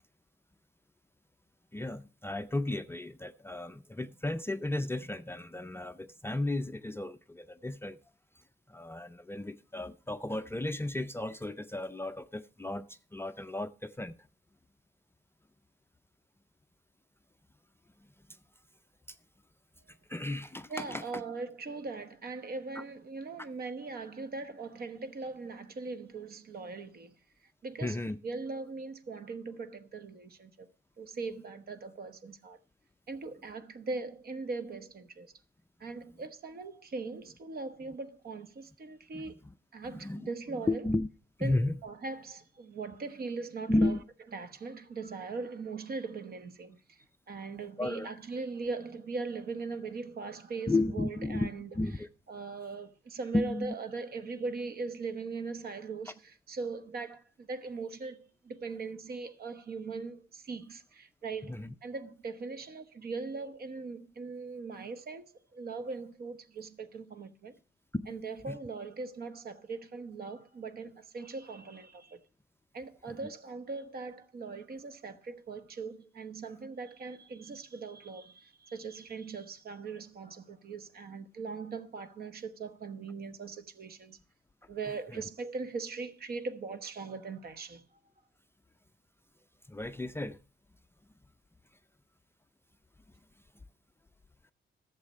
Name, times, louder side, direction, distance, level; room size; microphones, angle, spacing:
voice 1, 1.7-8.0 8.4-14.1 19.1-19.2 19.9-21.0 22.8-22.9 27.8-28.2 39.1-39.3 39.9-41.1 41.4-41.7 43.7-44.0 47.8-48.1 50.7-51.5 51.7-52.1 53.3-53.7 56.1-56.2 61.5-61.7 68.1-68.6 73.1-73.2 85.1-85.2 89.7-90.4, left 2 dB, 10° left, 0.4 m, -34 dB
voice 2, 20.7-27.2 27.6-30.7 31.0-32.6 33.1-35.3 35.8-39.4 39.7-40.9 41.4-41.6 41.8-44.0 44.3-47.0 47.3-51.7 52.3-61.5 61.8-67.5 68.1-72.2 72.7-84.2 84.7-87.8, right 4 dB, 50° right, 1.1 m, -40 dB
11.5 x 7.3 x 5.4 m
cardioid pair, 90°, 20 cm